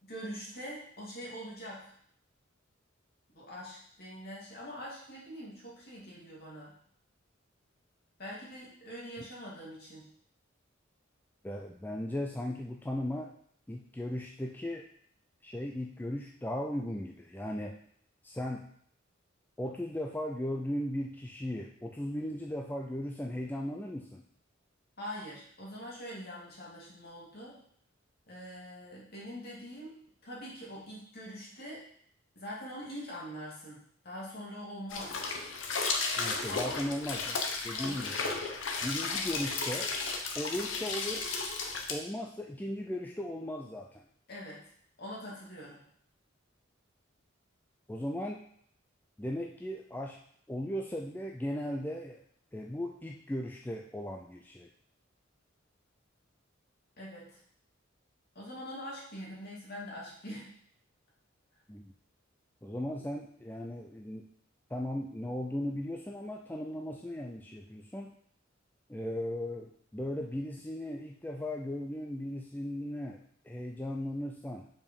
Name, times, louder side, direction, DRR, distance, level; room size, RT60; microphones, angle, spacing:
voice 1, 0.0-1.9 3.3-6.7 8.2-10.1 25.0-27.5 28.3-30.0 30.2-31.8 32.3-35.1 36.5-36.8 37.8-38.0 44.3-44.6 45.0-45.8 57.0-57.4 58.3-60.5, equal, 55° left, -6 dB, 2.6 m, -43 dB
voice 2, 11.4-13.3 13.7-14.9 15.4-17.8 18.2-18.7 19.6-24.2 36.2-38.1 38.8-39.9 40.4-41.3 41.9-44.0 47.9-48.4 49.2-50.2 50.5-52.2 52.5-54.7 61.7-61.9 62.6-64.3 64.7-68.1 68.9-73.2 73.4-74.7, left 1 dB, 10° left, 1 dB, 0.4 m, -37 dB
sound 1, 34.9-42.0, left 4 dB, 75° left, 0.9 m, -34 dB
5.3 x 4.8 x 5.3 m, 0.63 s
head